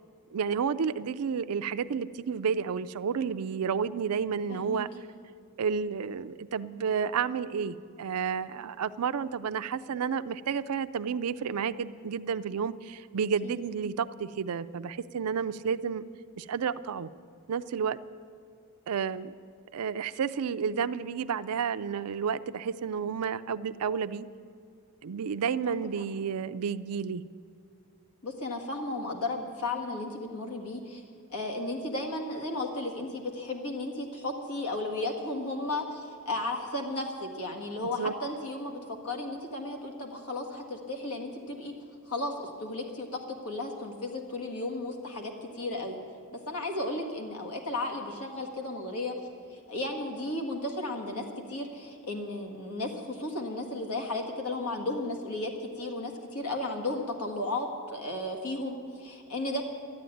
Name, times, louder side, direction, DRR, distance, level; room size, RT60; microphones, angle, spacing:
voice 1, 0.3-4.9 5.6-16.0 16.4-17.1 17.5-18.0 18.9-19.3 19.7-24.3 25.0-27.2 38.0-38.1, right 6 dB, 85° right, 13 dB, 0.4 m, -31 dB
voice 2, 4.5-4.8 13.4-13.6 25.7-25.9 28.2-31.0 31.3-41.7 42.1-46.0 46.3-49.1 49.5-59.6, left 2 dB, 80° left, 1 dB, 1.8 m, -34 dB
12.5 x 9.4 x 9.1 m, 2.3 s
head